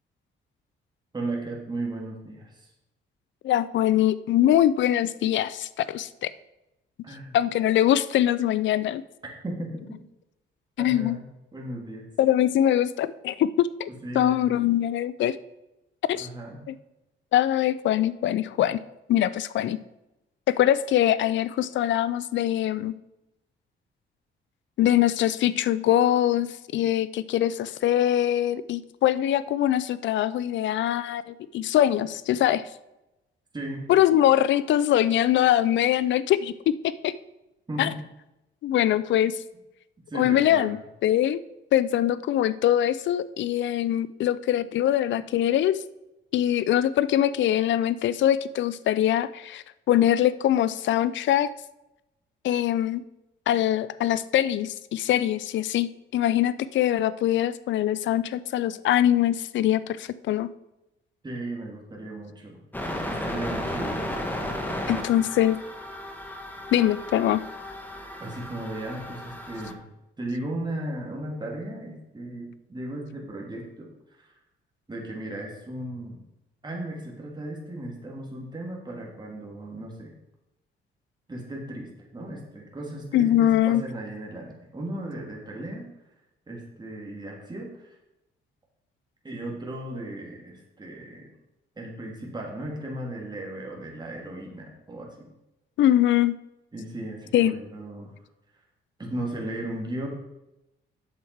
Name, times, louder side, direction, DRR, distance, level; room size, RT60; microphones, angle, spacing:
voice 1, 1.1-2.7 7.0-7.4 9.2-9.8 10.8-11.2 11.5-12.1 14.0-14.6 16.2-16.6 33.5-33.9 37.7-38.0 40.1-40.8 61.2-62.6 63.1-64.0 68.2-69.8 70.2-73.9 74.2-74.3 74.9-76.2 76.6-80.1 81.3-85.9 86.5-88.0 89.2-91.2 91.8-95.3 96.7-98.1 99.0-100.1, right 1 dB, 20° right, -2 dB, 2.8 m, -36 dB
voice 2, 3.4-6.3 7.3-9.0 10.8-11.2 12.2-15.4 16.1-16.3 16.7-16.8 17.3-18.8 19.1-19.8 20.5-22.9 24.8-26.5 26.7-32.6 33.9-37.1 37.8-37.9 38.6-39.4 40.1-41.4 41.7-45.8 46.3-51.5 52.4-53.0 53.5-60.5 64.9-65.6 66.7-67.4 83.1-83.8 95.8-96.4 97.3-97.5, left 12 dB, 70° left, 17 dB, 0.5 m, -23 dB
sound 1, 62.7-69.7, left 1 dB, 10° left, 1.5 m, -34 dB
8.2 x 7.0 x 4.7 m, 0.93 s
cardioid pair, 90°, 20 cm